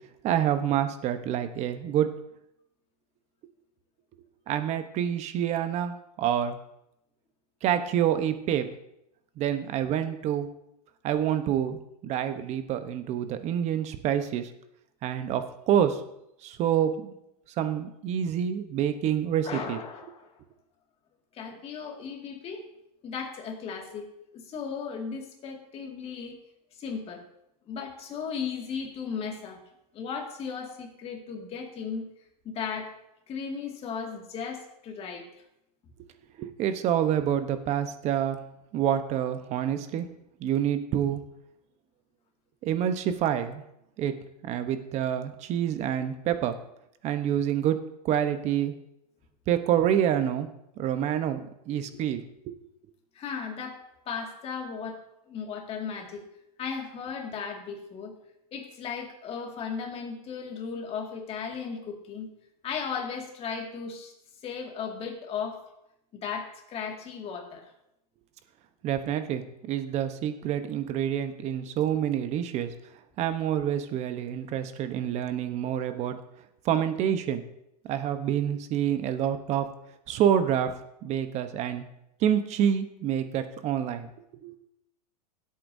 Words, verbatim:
I have mastered like a good Amatriciana or Cacio e Pepe. Then I went to I want to dive deeper into the Indian spices and of course so some easy baking recipe. Kakio E P P? That's a classic. So despectively simple, but so easy to mess up. What's your secret to getting that creamy sauce just right? It's all about the pasta water honestly. You need to emulsify it uh, with the cheese and pepper and using good quality pecorino romano is key. Huh, the pasta wat- water magic. I have heard that before. It's like a fundamental rule of Italian cooking. I always try to sh- save a bit of that scratchy water. Definitely, it's the secret ingredient in so many dishes. I'm always really interested in learning more about fermentation. I have been seeing a lot of sourdough bakers and kimchi makers online.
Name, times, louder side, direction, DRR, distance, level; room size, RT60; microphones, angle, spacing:
voice 1, 0.2-2.1 4.5-6.6 7.6-8.7 9.4-10.5 11.0-14.5 15.0-16.0 16.4-17.1 17.6-19.8 36.4-38.4 38.7-40.1 40.4-41.2 42.6-43.6 44.0-44.1 44.4-46.6 47.0-47.8 48.0-48.7 49.5-50.5 50.8-51.4 51.7-52.5 68.8-72.7 73.2-76.2 76.6-77.4 77.8-79.7 80.1-80.7 81.0-81.9 82.2-84.1 84.3-84.6, right 10 dB, 35° right, 10 dB, 0.9 m, -27 dB
voice 2, 19.4-20.3 21.3-22.6 23.0-24.1 24.3-26.4 26.8-27.2 27.7-29.6 29.9-32.0 32.4-32.9 33.3-35.2 53.1-53.8 54.1-56.2 56.6-58.1 58.5-62.3 62.6-64.1 64.4-65.6 66.1-67.7 75.8-75.9, left 6 dB, 30° left, 2 dB, 2.1 m, -36 dB
16.5 x 8.5 x 2.7 m, 0.82 s
supercardioid pair, 135°, 20 cm